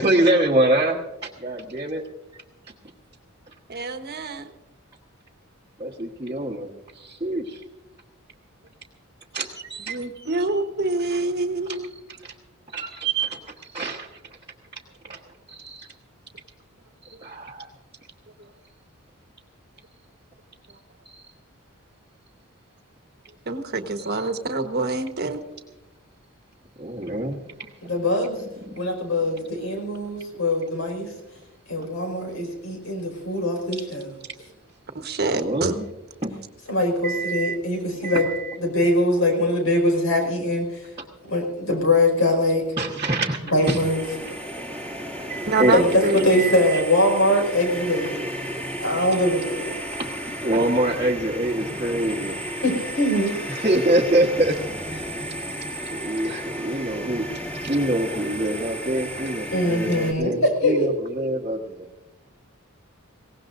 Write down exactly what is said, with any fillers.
Please everyone, huh? God damn it. Hell no. Especially Kiona. Sheesh. Them crickets loud as hell, boy, ain't they? Oh, the bugs, well not the bugs, the animals, well the mice, and Walmart is eating the food off the shelves. Oh shit. Somebody posted it, and you can see like the bagels, like one of the bagels is half eaten, when the bread got like white ones. No, no. That's what they said. Walmart exit eight. I don't live with it. Walmart exit eight is crazy. You know who, you know who live out there. You know who live out there.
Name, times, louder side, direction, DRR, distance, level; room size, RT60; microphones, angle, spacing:
voice 1, 0.0-2.0 5.8-7.6 9.3-10.4 11.6-11.8 12.2-12.3 12.7-14.2 15.1-15.2 15.5-15.9 17.0-17.7 21.0-21.2 24.0-24.3 26.8-27.7 28.7-28.8 35.3-35.8 36.2-36.4 37.0-37.6 38.0-38.5 42.8-43.4 43.7-43.8 45.3-46.8 50.0-50.1 50.4-52.4 53.5-54.6 54.9-55.0 55.9-57.3 57.5-61.9, right 1 dB, 25° right, -3 dB, 1.3 m, -25 dB
voice 2, 3.7-4.5 9.9-11.9 23.5-25.4 34.9-35.7 45.5-46.4, right 3 dB, 45° right, 7 dB, 1.3 m, -26 dB
voice 3, 27.8-28.4 28.8-31.1 31.7-34.2 36.7-38.3 38.6-40.9 41.2-42.6 43.5-44.0 45.7-48.2 48.8-49.7 52.6-53.4 59.5-60.9, left 1 dB, 65° left, 2 dB, 5.3 m, -22 dB
sound 1, 43.6-60.1, equal, 5° left, 2.6 m, -33 dB
23.0 x 18.0 x 2.6 m, 1.0 s
head